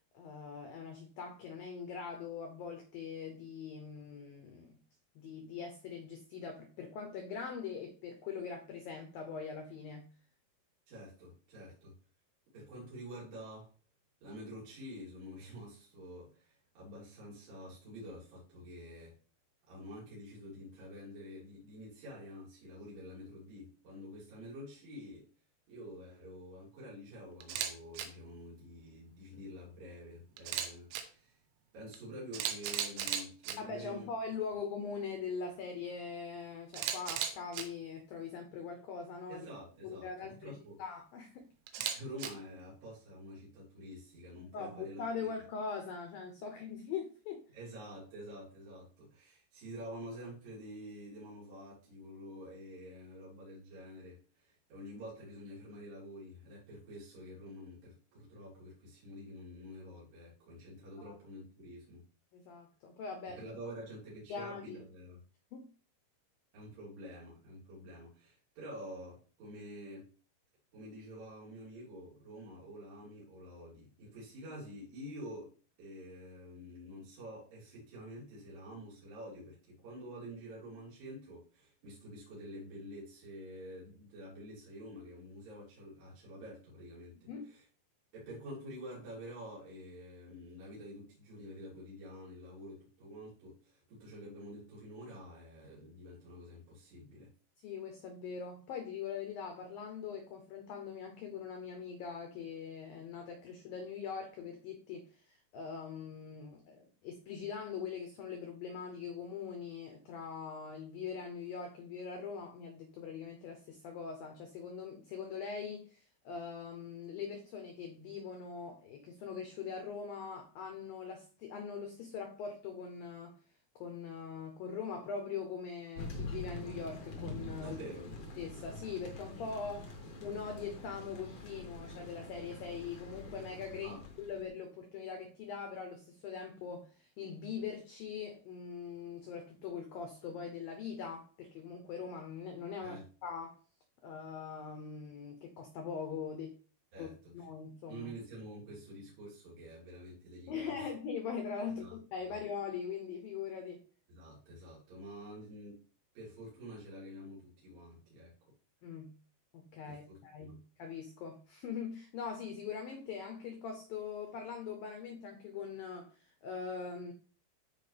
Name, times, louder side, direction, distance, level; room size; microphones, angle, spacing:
voice 1, 0.1-4.8 5.2-10.1 33.6-39.5 39.8-41.5 41.8-41.9 44.4-47.4 61.0-61.1 62.3-63.4 64.3-64.8 65.5-65.7 87.3-87.5 97.6-123.4 123.8-127.8 128.4-129.9 130.2-143.6 144.0-146.6 147.0-148.1 150.5-153.8 158.8-159.1 159.5-167.1, left 6 dB, 85° left, 2.0 m, -42 dB
voice 2, 10.9-11.9 12.5-13.7 14.2-19.1 19.7-25.3 25.7-31.4 31.7-34.1 39.3-40.8 41.9-45.1 47.5-62.0 63.3-65.2 66.5-70.1 70.7-75.5 75.8-87.6 88.1-97.3 127.6-128.1 133.8-134.1 142.8-143.1 146.9-147.3 147.9-150.9 151.8-151.9 152.3-152.4 154.1-155.8 156.2-158.3 159.9-160.6, equal, 65° right, 5.2 m, -48 dB
Camera, 27.4-27.7 27.9-28.0 30.4-31.0 31.9-32.0 32.3-33.5 36.7-37.6 41.7-42.3, right 9 dB, 90° right, 3.5 m, -35 dB
Thunder, 125.9-134.5, left 2 dB, 65° left, 1.5 m, -45 dB
13.0 x 4.7 x 3.4 m
omnidirectional pair, 5.4 m